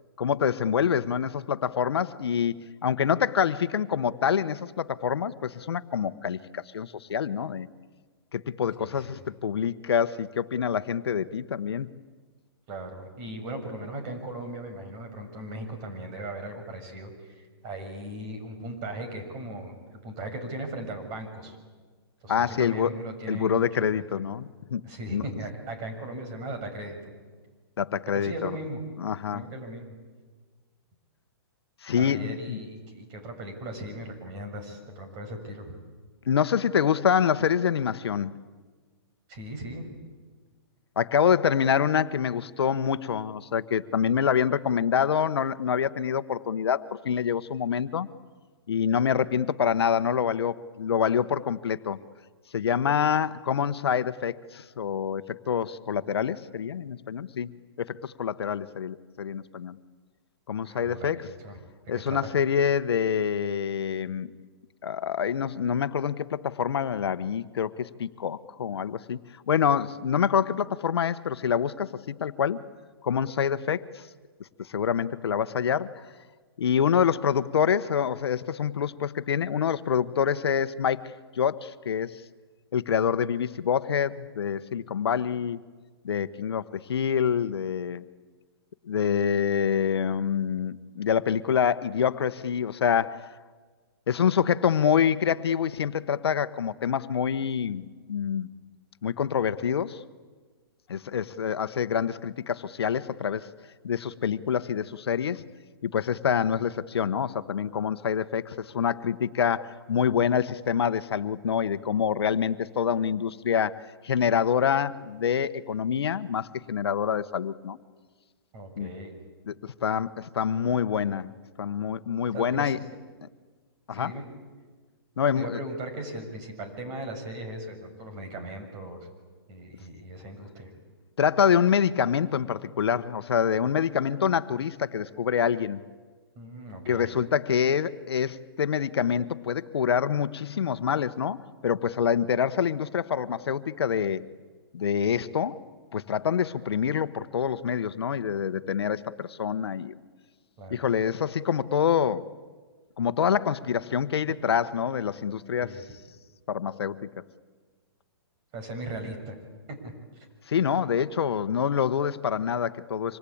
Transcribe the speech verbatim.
cómo te desenvuelves, ¿no? En esas plataformas y aunque no te califican como tal en esas plataformas, pues es una como calificación social, ¿no? De qué tipo de cosas este, publicas y qué opina la gente de ti también. Claro, y bueno, por lo menos acá en Colombia, me imagino de pronto en México también debe haber algo parecido. Hay un puntaje que es como el puntaje que tú tienes frente a los bancos. Entonces Ah, eso sí, el, bu- también lo el buró de tienen, crédito, ¿no? sí, No, acá en Colombia se llama data crédito. data Pero sí, es lo crédito. mismo, creo Ajá. que es lo mismo. A ver, Sí, ¿y, y qué otra película así me recomiendas de pronto de ese estilo? no sé si te gustan las series de animación. Sí, sí. Acabo de terminar una que me gustó mucho, o sea, que también me la habían recomendado, no, no había tenido oportunidad, por fin le llegó su momento y no me arrepiento para nada, no lo valió, lo valió por completo. Se llama Common Side Effects o efectos colaterales, ¿sería en español? Sí, efectos colaterales sería, sería en español. Common Side No la he Effects visto. ¿De qué es una trata? serie de... Ay, no, no me acuerdo en qué plataforma la, la vi, creo que es Peacock o algo así. Bueno, no me acuerdo qué plataforma es, pero si la buscas así tal cual, Common Side Effects, este, seguramente te la vas a hallar. Y uno de los productores, o sea, este es un plus pues que tiene, uno de los productores es Mike Judge, que es el creador de B B C Bothead, de Silicon Valley, de King of the Hill, de de, um, de la película Idiocracy, o sea, es un sujeto muy creativo y siempre trata como temas muy, mm, muy controvertidos. Es, es, eh, hace grandes críticas sociales a través de sus películas y de sus series, y pues esta no es la excepción, ¿no? O sea, también Common Side Effects es una crítica muy buena al sistema de salud, ¿no? Y de cómo realmente es toda una industria generadora de economía más que generadora de salud, ¿no? Ok. Está, está muy buena, está muy, muy O sea, pero buena y... sí, sí, Ajá. dime. No, Te iba a em- preguntar que si el principal tema de la serie es eso, de pronto los medicamentos y, y- y esa industria. trata de un medicamento en particular, o sea, de un medicamento naturista que descubre alguien. Mm, ok. Y resulta que este medicamento puede curar muchísimos males, ¿no? Pero pues al enterarse la industria farmacéutica de, de esto, pues tratan de suprimirlo por todos los medios, ¿no? Y de, de detener a esta persona. Y, Claro. híjole, es así como todo, como toda la conspiración que hay detrás, ¿no? De las Sí, sí. industrias farmacéuticas. O sea, semi-realista. Sí, ¿no? De hecho, no lo dudes para nada que todo es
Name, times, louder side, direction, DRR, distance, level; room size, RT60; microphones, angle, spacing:
voice 1, 0.2-2.5 2.8-7.7 8.3-11.9 22.3-22.9 23.3-24.8 25.1-25.2 27.8-28.5 29.0-29.4 31.8-32.6 36.3-38.4 41.0-48.1 48.7-52.0 52.5-57.5 57.8-59.8 60.5-61.3 61.9-64.3 64.8-69.2 69.5-72.6 73.0-74.1 74.6-76.0 76.6-82.2 82.7-85.6 86.0-88.0 88.9-93.4 94.1-98.5 99.0-100.0 100.9-103.5 103.8-105.4 105.8-117.8 118.8-118.9 119.5-122.8 123.9-124.1 125.2-125.6 131.2-135.8 136.9-144.2 144.7-145.6 145.9-149.9 150.7-152.3 153.0-155.8 156.5-157.1 160.5-163.2, left 8 dB, 80° left, 13 dB, 1.1 m, -26 dB
voice 2, 8.8-9.2 12.7-21.6 22.2-23.7 23.9-24.1 24.8-27.1 28.1-28.8 29.3-29.9 31.9-35.7 39.3-39.9 60.6-61.6 61.9-62.3 118.5-119.3 122.3-122.8 123.9-124.2 125.2-129.1 129.5-130.7 136.3-137.2 150.6-150.8 155.6-155.8 158.5-159.4 159.7-160.3, right 1 dB, 30° right, 5 dB, 6.5 m, -38 dB
27.0 x 25.5 x 8.7 m, 1.4 s
hypercardioid pair, 155°, 13 cm